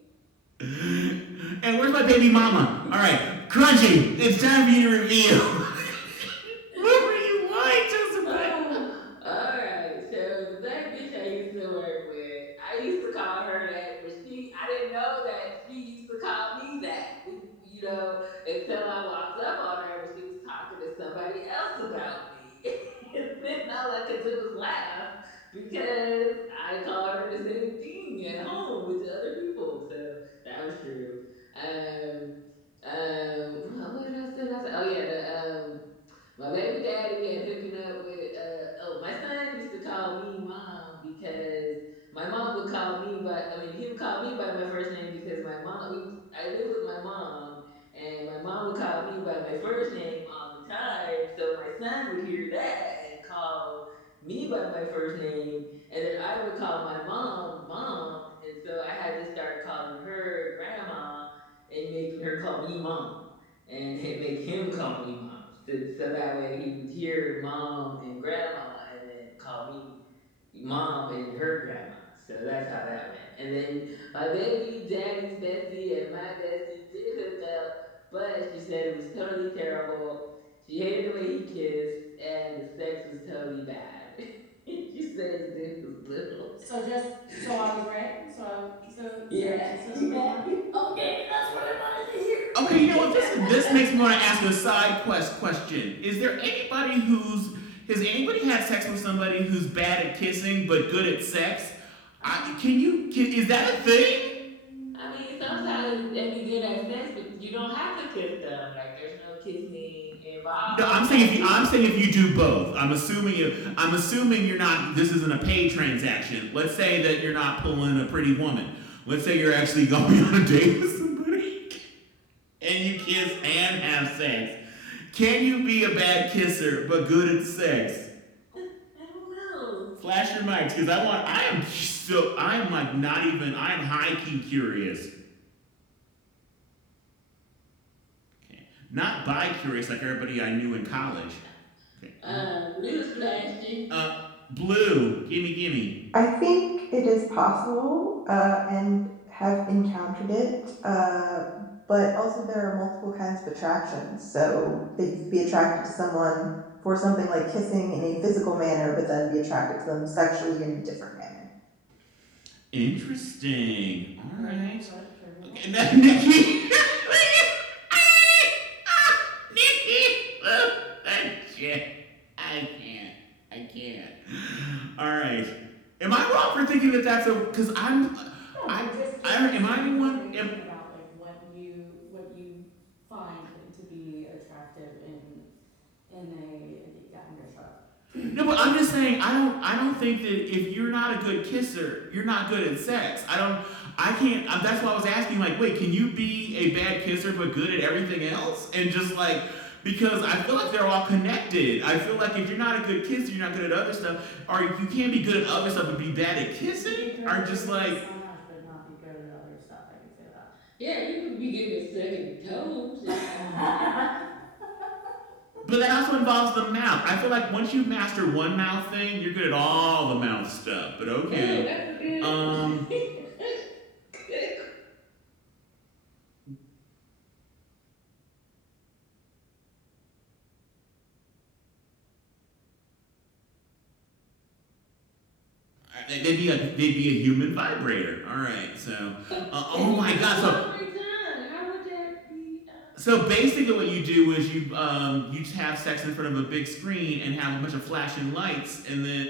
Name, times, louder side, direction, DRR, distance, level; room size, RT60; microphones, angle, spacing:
voice 1, 0.6-8.8 92.5-104.3 110.7-121.9 122.6-128.0 130.0-135.1 138.9-141.4 142.3-142.4 143.9-144.1 144.6-145.9 162.7-164.8 165.4-168.6 168.9-169.2 169.5-170.7 171.0-171.8 172.4-173.1 173.5-175.5 176.0-178.8 179.2-180.5 188.3-199.5 200.0-207.9 215.6-221.6 222.2-222.8 235.9-240.5 242.9-249.2, right 3 dB, 75° right, 2 dB, 0.5 m, -24 dB
voice 2, 2.3-3.0 6.7-6.9 8.2-30.2 30.4-31.1 31.5-32.3 32.8-35.8 36.4-41.7 42.1-47.6 47.9-55.6 55.9-61.2 61.7-63.2 63.7-65.4 65.7-69.9 70.5-72.0 72.3-77.7 78.1-80.2 80.7-84.3 84.7-86.5 87.3-87.6 89.3-90.6 92.6-94.1 104.9-111.5 122.7-123.5 128.5-129.9 141.4-141.5 141.8-141.9 142.2-143.9 210.8-213.7 221.3-223.0 223.4-223.6 224.1-224.6 239.7-243.0, left 1 dB, 25° left, -7 dB, 1.2 m, -33 dB
voice 3, 86.7-90.5 90.7-92.6 102.2-107.2 164.3-165.8 178.5-182.6 183.1-185.4 186.1-187.7 188.1-188.4 206.7-210.5 213.0-215.2 215.5-215.7, right 1 dB, 35° right, -6 dB, 1.2 m, -35 dB
voice 4, 146.1-146.6 146.9-149.0 149.3-150.5 150.8-151.4 151.9-156.5 156.8-161.3, right 1 dB, 10° right, -5 dB, 0.4 m, -25 dB
3.7 x 3.5 x 2.6 m, 1.0 s
head